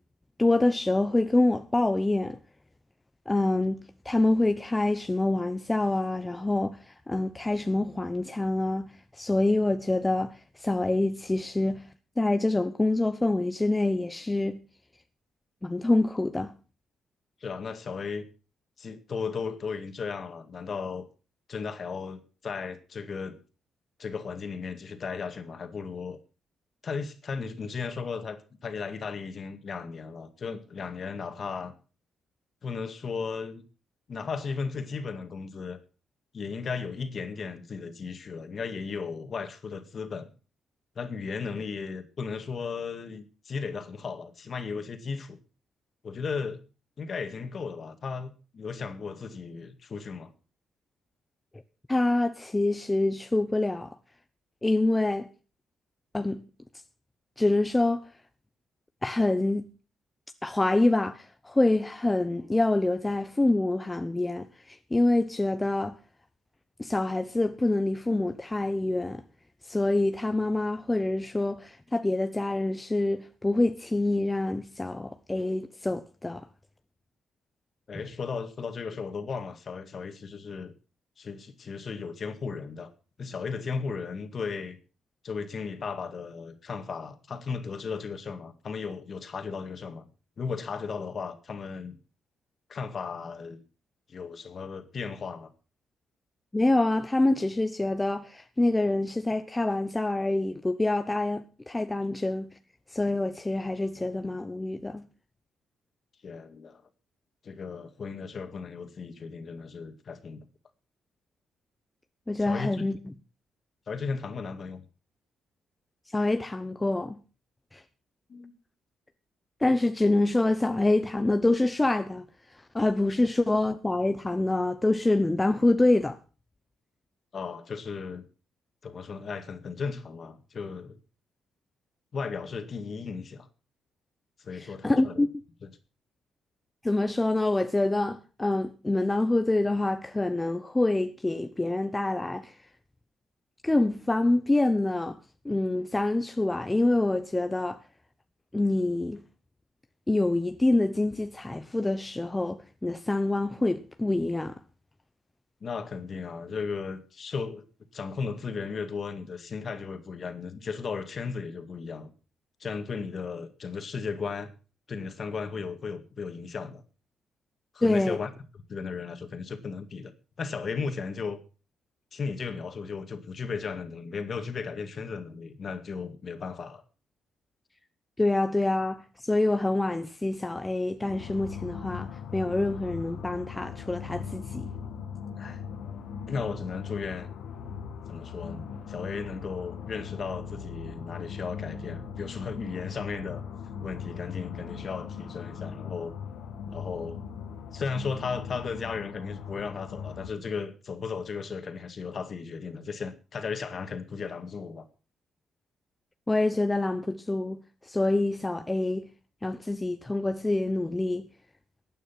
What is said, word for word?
多的时候会跟我抱怨，嗯，他们会开什么玩笑啊，然后嗯，开什么黄腔啊，所以我觉得小 A 其实在这种工作氛围之内也是蛮痛苦的。是啊，那小 A 既都都都已经这样了，难道真的还要在这个这个环境里面继续待下去吗？还不如他他你你之前说过他他也来意大利已经两年了，这两年哪怕不能说哪怕是一份最基本的工资，也应该有一点点自己的积蓄了，应该也有外出的资本。那语言能力不能说积累的很好吧，起码也有一些基础。我觉得应该已经够了吧？他有想过自己出去吗？他其实出不了，因为，嗯，只能说很怀疑吧，会很要留在父母旁边，因为觉得小孩子不能离父母太远，所以他妈妈或者是说他别的家人是不会轻易让小 A 走的。哎，说到说到这个事儿，我都忘了，小 A 小 A 其实是是其其实是有监护人的。那小 A 的监护人对这位经理爸爸的看法，他他们得知了这个事儿吗？他们有有察觉到这个事儿吗？如果察觉到的话，他们看法有什么变化吗？没有啊，他们只是觉得那个人是在开玩笑而已，不必要大太当真，所以我其实还是觉得蛮无语的。天呐，这个婚姻的事儿不能由自己决定，真的是太痛苦了。我觉得小 A 之很，小 A 之前谈过男朋友吗？小 A 谈过，但是只能说小 A 谈的都是帅的，而不是说小 A 谈的都是门当户对的。啊，就是怎么说呢？哎，很很正常嘛，就外表是第一印象，所以说谈出来的很正常。怎么说呢？我觉得，嗯，门当户对的话，可能会给别人带来更方便的，嗯，相处吧。因为我觉得你有一定的经济财富的时候，你的三观会不一样。那肯定啊，这个受掌控的资源越多，你的心态就会不一样，你能接触到的圈子也就不一样，这样对你的整个世界观，对你的三观会有会有会有影响的。和那些对，完全没有资源的人来说，肯定是不能比的。那小 A 目前就听你这个描述就，就不具备这样的能力，没没有具备改变圈子的能力，那就没有办法了。对呀，对呀，所以我很惋惜小 A，但是目前的话，没有任何人能帮他，除了他自己。那我只能祝愿，怎么说呢？小 A 能够认识到自己哪里需要改变，比如说语言上面的问题，赶紧赶紧需要提升一下。然后，然后虽然说他他的家人肯定是不会让他走的，但是这个走不走这个事肯定还是由他自己决定的。就现他家里小孩肯定估计也拦不住吧。我也觉得拦不住，所以小 A 要自己通过自己的努力，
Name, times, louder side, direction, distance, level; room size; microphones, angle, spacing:
voice 1, 0.4-2.4 3.3-6.8 7.1-8.9 9.2-11.8 12.2-14.6 15.6-16.5 51.9-53.9 54.6-55.3 56.1-56.4 57.4-58.1 59.0-59.7 60.4-66.0 66.8-69.2 69.7-76.4 96.5-102.5 102.9-105.0 112.3-113.0 116.1-117.2 117.7-117.8 119.6-122.2 122.7-126.2 134.8-135.3 136.8-142.5 143.6-145.2 145.4-147.8 148.5-149.2 150.1-154.5 167.8-168.2 178.2-184.7 206.3-207.6 207.9-209.1 209.4-211.3, left 2 dB, 15° left, 0.8 m, -26 dB
voice 2, 17.4-18.3 18.8-21.1 21.5-23.4 24.0-26.2 26.8-31.7 32.6-33.6 34.1-35.8 36.3-40.3 41.0-45.4 46.0-46.6 47.0-50.3 77.9-80.7 81.2-82.9 83.2-84.8 85.2-90.1 90.4-92.0 92.7-93.6 94.1-95.5 106.2-106.8 107.4-110.4 112.4-112.9 113.9-114.8 118.3-118.6 127.3-128.2 128.8-131.0 132.1-133.5 134.4-135.3 135.6-135.7 155.6-157.6 157.9-162.1 162.6-164.5 164.9-166.8 167.7-168.3 168.7-170.1 170.4-171.4 172.1-176.8 185.4-185.6 186.3-187.3 188.1-193.4 193.8-196.2 196.7-197.2 197.7-204.9, left 5 dB, 45° left, 2.1 m, -35 dB
sound 1, 181.0-200.3, left 7 dB, 75° left, 2.0 m, -39 dB
15.5 x 9.3 x 5.9 m
cardioid pair, 90°, 0 cm